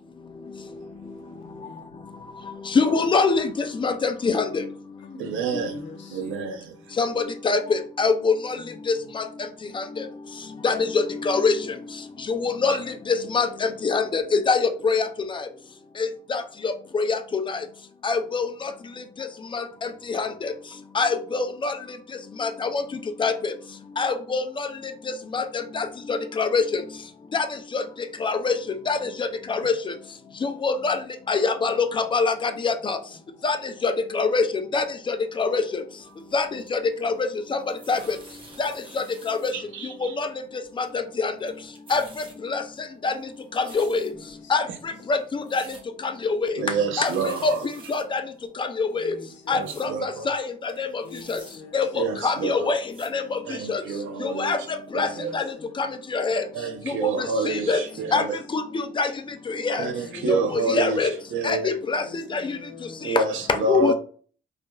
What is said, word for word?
She will not leave this man empty-handed. Amen. Amen. Somebody type it. I will not leave this man empty-handed. That is your declaration. You will not leave this man empty-handed. Is that your prayer tonight? Is that your prayer tonight? I will not leave this man empty-handed. I will not leave this man. I want you to type it. I will not leave this man. That is your declaration. That is your declaration. That is your declaration. You will not leave. That is your declaration. That is your declaration. That is your declaration. Somebody type it. That is your declaration. You will not leave this month empty-handed. Every blessing that needs to come your way, every breakthrough that needs to come your way, yes, every open door that needs to come your way, yes, I prophesy in the name of Jesus, it will yes, come your way in the name of Jesus. You, you will every blessing that needs to come into your head, you, you will receive it. Spirit. Every good news that you need to hear, you, you will hear it. Spirit. Any blessing that you need to see, yes, you will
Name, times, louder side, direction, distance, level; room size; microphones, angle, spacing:
voice 1, 1.4-1.9 5.0-6.5 8.5-9.0 10.5-10.9 33.2-33.3 44.1-44.7 46.7-47.4 48.9-49.9 51.0-51.8 55.1-55.9 57.4-58.2 60.0-60.7 62.0-63.2, left 3 dB, 70° left, 0.8 m, -46 dB
voice 2, 2.7-4.7 5.5-5.7 6.2-6.3 7.0-8.6 8.9-9.3 9.7-10.0 10.6-11.7 12.3-15.5 16.0-17.6 18.0-18.7 19.2-19.3 19.5-20.5 20.9-21.8 22.4-22.8 23.2-23.5 24.0-24.7 25.3-26.8 27.3-27.5 27.7-27.8 28.2-28.6 28.9-29.9 30.4-31.0 31.3-33.0 33.4-33.6 33.8-34.5 34.7-35.8 36.3-37.6 37.9-38.2 38.6-39.5 39.8-40.3 40.5-41.5 41.9-43.1 43.6-44.1 44.5-45.6 46.0-46.6 47.0-47.1 47.4-47.5 47.9-48.2 48.6-49.2 49.5-51.0 51.3-51.4 51.7-53.4 53.7-53.8 54.2-56.4 56.9-57.8 58.1-58.3 58.5-59.1 59.5-59.9 60.3-61.1 61.4-62.6 63.0-63.9, left 4 dB, 25° left, 0.4 m, -25 dB
voice 3, 5.2-5.8 6.1-6.7 12.7-12.8 39.5-40.1 46.6-47.7 49.5-50.3 51.9-52.7 53.5-54.6 54.9-55.3 56.5-58.4 59.8-61.7 63.0-63.9, right 4 dB, 80° right, 0.7 m, -28 dB
sound 1, 36.0-37.2 37.5-39.5 39.8-39.9 40.6-41.1 41.4-42.4 42.8-44.3 44.8-44.9 45.2-45.8 46.1-46.3 46.6-46.7 46.9-48.0 48.4-48.5 48.9-49.9 50.3-50.4 50.6-51.6 52.3-52.4 52.7-53.1 53.6-53.7 54.5-54.6 55.0-55.1 55.3-55.4, right 2 dB, 25° right, 0.9 m, -48 dB
2.8 x 2.4 x 2.3 m
cardioid pair, 90°, 20 cm